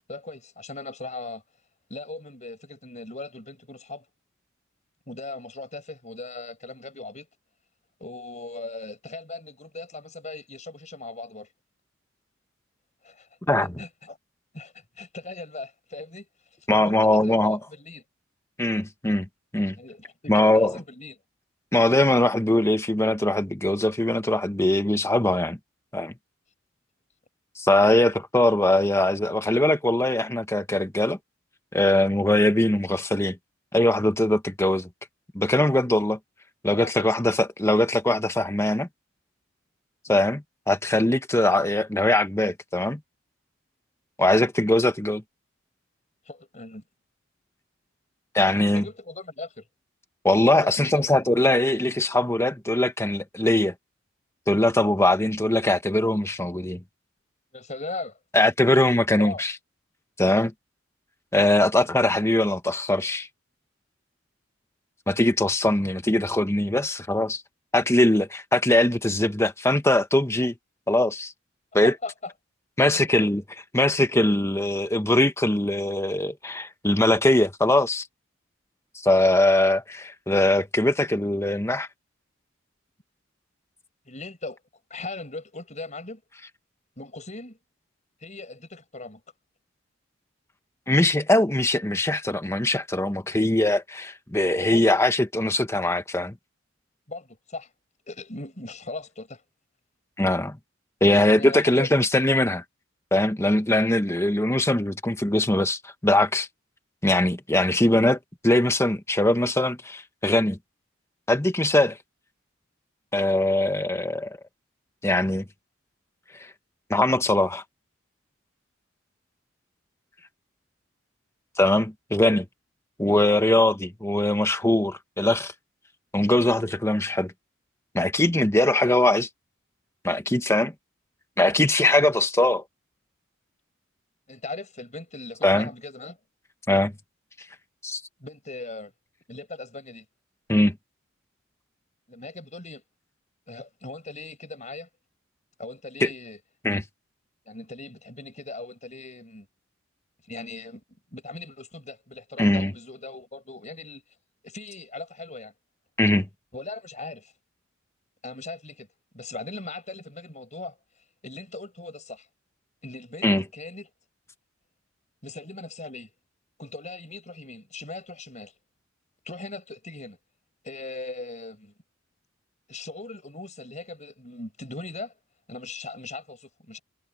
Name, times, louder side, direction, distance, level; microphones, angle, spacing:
voice 1, 0.1-1.4 1.9-4.0 5.1-7.3 8.0-11.5 13.0-13.3 13.8-14.2 14.5-16.3 16.7-18.0 19.8-21.2 27.9-28.0 36.7-37.1 46.3-46.8 48.7-49.7 50.6-51.0 57.5-58.2 59.2-59.4 71.8-72.3 72.9-73.1 84.1-84.6 84.9-86.2 87.0-87.6 88.2-89.2 94.6-94.9 97.1-97.7 98.1-99.4 101.3-101.9 122.2-122.4 134.3-136.2 138.2-138.9 139.3-140.0 142.1-142.8 143.5-144.9 145.6-146.4 147.5-149.5 150.3-150.8 151.1-154.0 154.4-155.5 156.5-157.3 158.2-158.9 159.1-160.7 161.2-162.3 162.8-163.9 165.2-166.1 166.6-168.5 169.2-170.2 170.6-171.7 172.7-175.1 175.5-176.8, left 3 dB, 35° left, 6.8 m, -38 dB
voice 2, 16.7-17.6 18.6-19.3 19.5-19.8 20.3-20.8 21.7-25.6 25.9-26.1 27.6-31.2 31.7-33.4 33.7-34.9 35.3-36.2 36.6-38.9 40.1-43.0 44.2-45.2 48.3-48.8 50.2-53.7 54.5-56.8 58.3-59.5 60.2-60.5 61.3-63.3 65.1-67.4 67.7-70.5 70.9-71.3 71.7-71.9 72.8-73.4 73.7-78.1 78.9-81.9 90.9-96.4 100.2-100.6 101.0-102.6 103.1-106.5 107.0-108.2 108.4-110.6 111.3-112.0 113.1-114.4 115.0-115.5 116.9-117.6 121.6-122.4 123.0-125.5 126.1-127.3 127.9-129.3 130.0-130.7 131.4-132.6 135.4-135.7 136.7-136.9 137.8-138.0 140.5-140.8 146.0-146.1 146.6-146.8 152.4-152.7 156.0-156.3 163.2-163.4, left 1 dB, 15° left, 1.3 m, -21 dB
head